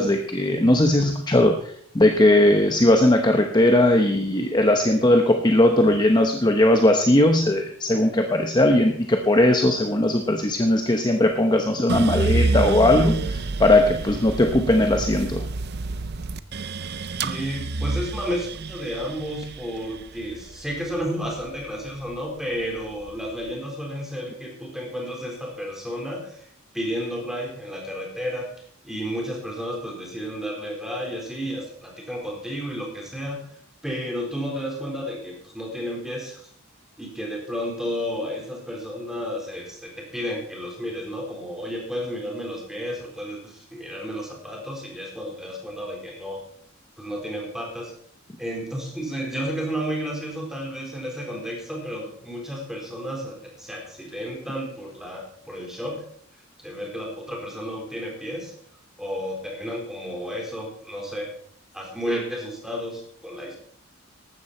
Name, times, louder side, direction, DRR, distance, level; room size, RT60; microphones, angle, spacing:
voice 1, 0.0-15.5, left 1 dB, 20° left, 5 dB, 0.9 m, -19 dB
sound 1, 11.9-22.1 22.5-23.3, right 3 dB, 50° right, 0.6 m, -28 dB
voice 2, 17.2-26.5 26.7-28.5 28.8-33.4 33.8-36.5 37.0-46.4 47.0-47.9 48.4-56.0 56.6-58.5 59.0-61.3 61.7-63.6, equal, ahead, -1 dB, 4.2 m, -32 dB
14.5 x 12.5 x 4.3 m, 0.62 s
head